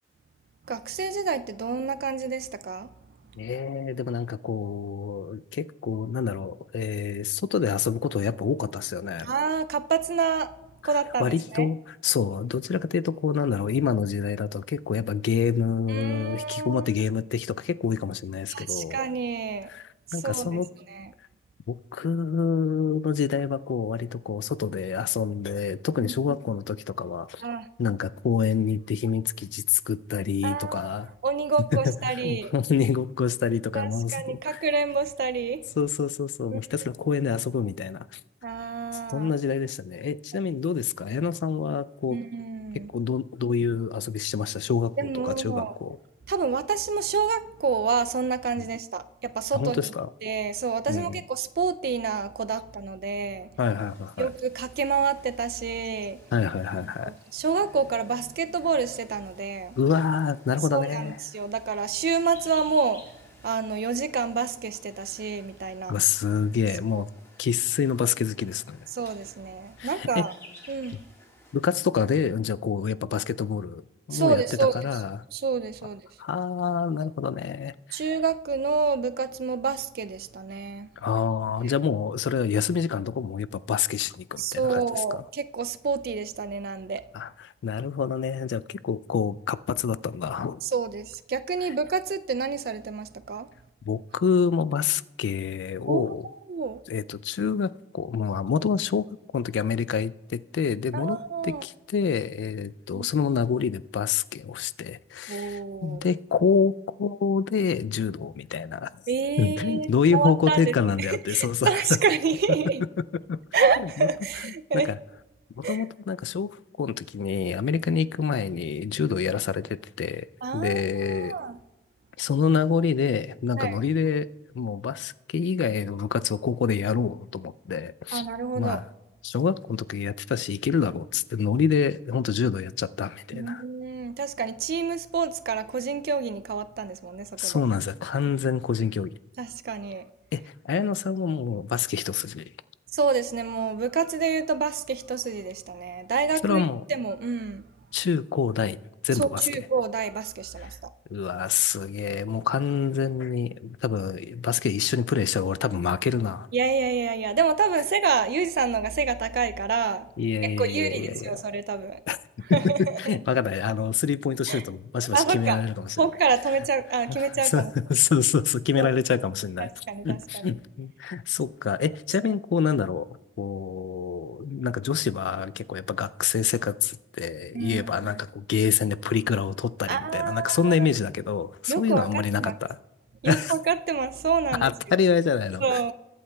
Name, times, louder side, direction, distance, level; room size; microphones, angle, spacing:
voice 1, 0.7-2.9 9.2-10.5 10.8-11.7 15.9-16.9 18.5-19.7 20.2-20.6 20.9-21.1 26.0-26.1 27.4-27.7 30.4-30.8 31.2-32.5 33.7-35.6 36.5-36.6 38.4-39.3 42.1-42.9 45.0-45.7 46.3-49.8 50.2-53.5 54.2-56.2 57.0-59.8 60.7-63.0 63.4-66.0 66.9-67.0 68.9-70.3 70.7-71.0 74.1-75.0 75.3-76.0 77.9-80.9 81.6-81.7 84.4-87.0 90.6-93.5 95.9-96.1 96.5-96.8 100.9-101.6 102.9-103.1 105.3-106.0 109.1-112.8 113.5-114.9 115.6-115.8 120.4-120.8 121.1-121.6 123.6-123.8 128.1-128.8 133.3-137.6 139.4-140.0 142.9-146.6 146.9-147.6 149.2-150.8 156.5-160.1 160.4-162.0 162.5-163.2 164.5-164.6 165.1-165.6 166.0-167.7 168.8-168.9 169.6-170.5 177.5-177.9 179.9-180.9 181.7-182.5 183.2-184.7 185.6-185.9, right 5 dB, 55° right, 0.3 m, -27 dB
voice 2, 3.4-9.3 11.2-19.0 19.7-19.8 20.1-20.7 21.7-27.4 27.8-31.1 31.7-34.6 35.8-38.2 39.1-42.2 42.9-46.0 49.5-50.1 50.9-51.2 53.6-54.3 56.3-57.1 59.8-61.1 65.9-67.1 67.4-68.8 69.8-70.2 71.5-74.4 74.7-75.2 76.2-78.0 81.0-84.8 87.1-90.6 93.9-96.3 96.9-99.1 99.3-101.2 101.4-108.9 109.4-111.7 113.3-113.4 113.8-114.1 114.7-115.0 115.6-120.3 120.5-121.4 122.2-124.3 124.5-128.3 128.5-128.8 129.2-133.6 137.4-139.1 140.3-142.5 146.4-146.8 147.9-148.8 149.0-149.4 151.1-156.5 160.2-161.4 162.1-162.2 162.5-166.0 167.1-167.2 167.4-169.7 170.0-173.1 173.4-182.8 183.2-183.5 184.6-185.9, left 7 dB, 85° left, 0.3 m, -27 dB
sound 1, 53.8-71.7, left 1 dB, 15° left, 1.5 m, -54 dB
21.5 x 8.5 x 2.2 m
head